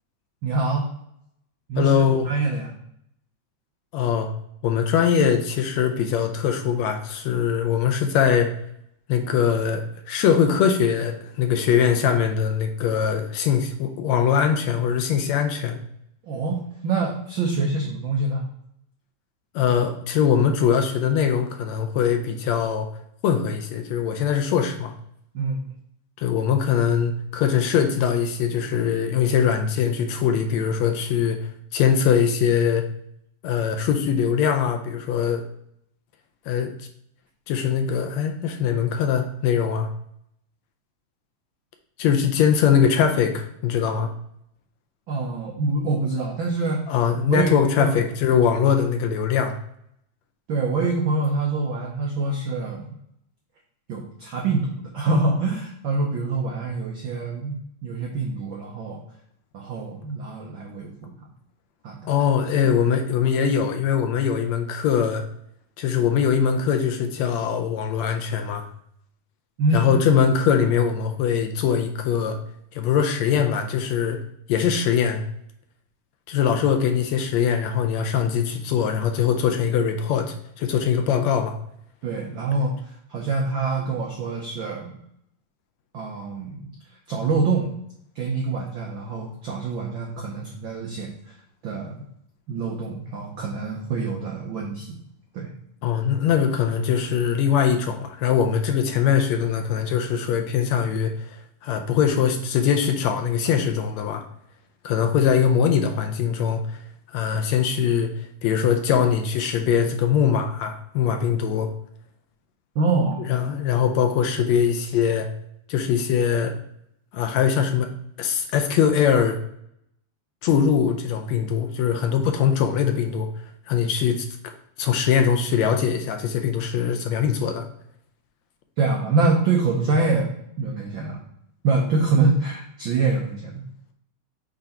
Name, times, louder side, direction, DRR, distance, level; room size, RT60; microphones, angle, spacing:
voice 1, 0.4-1.0 1.7-2.7 16.2-18.4 25.3-25.6 45.1-46.9 47.2-47.9 50.5-53.0 53.9-59.0 59.5-61.1 61.8-62.0 62.6-62.7 69.6-70.0 82.0-85.0 85.9-86.7 87.1-87.7 88.1-91.3 91.6-91.9 92.5-95.0 95.3-95.5 112.7-113.2 128.8-130.3 130.6-131.2 131.6-133.6, right 3 dB, 90° right, 0 dB, 1.0 m, -25 dB
voice 2, 1.8-2.3 3.9-4.3 4.6-8.5 9.1-15.8 19.6-22.9 23.2-24.9 26.2-32.8 33.4-35.4 36.5-36.7 37.5-39.9 42.0-44.1 46.9-49.6 62.1-65.2 65.8-68.7 69.7-72.4 72.7-74.2 74.5-75.2 76.3-81.6 95.8-104.2 104.8-106.8 107.1-111.7 113.3-115.3 115.7-116.5 117.1-117.9 118.2-119.4 120.4-123.3 123.7-124.3 124.8-127.7, left 7 dB, 75° left, 5 dB, 1.7 m, -22 dB
7.5 x 3.8 x 4.2 m, 0.73 s
omnidirectional pair, 3.5 m